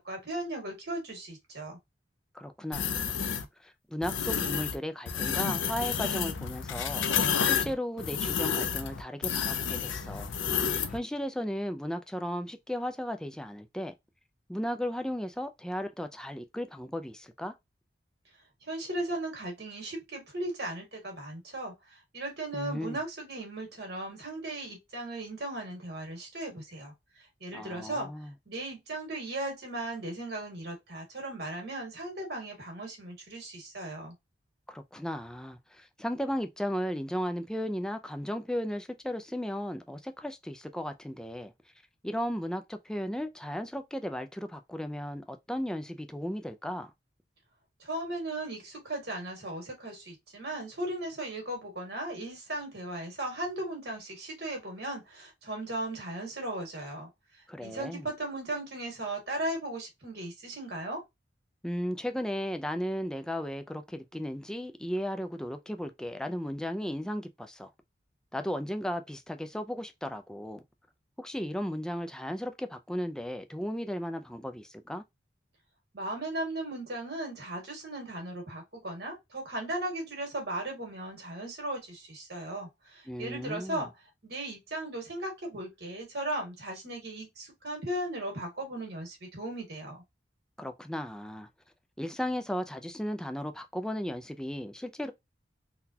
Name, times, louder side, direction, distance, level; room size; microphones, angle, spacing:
voice 1, 0.0-1.8 18.6-34.1 47.8-57.1 57.6-61.0 75.9-83.9 84.2-90.0, right 1 dB, 60° right, 1.7 m, -37 dB
voice 2, 2.3-3.1 3.6-7.1 7.4-10.3 10.6-13.9 14.5-17.5 22.5-23.0 27.5-28.3 34.7-41.5 42.0-46.9 57.5-58.1 61.6-67.7 68.3-70.6 71.2-75.0 83.1-83.9 90.6-91.5 92.0-95.1, equal, 5° left, 0.3 m, -35 dB
sound 1, 2.7-3.4 4.0-4.8 5.1-11.0, left 7 dB, 85° left, 0.5 m, -30 dB
3.9 x 2.3 x 2.7 m
head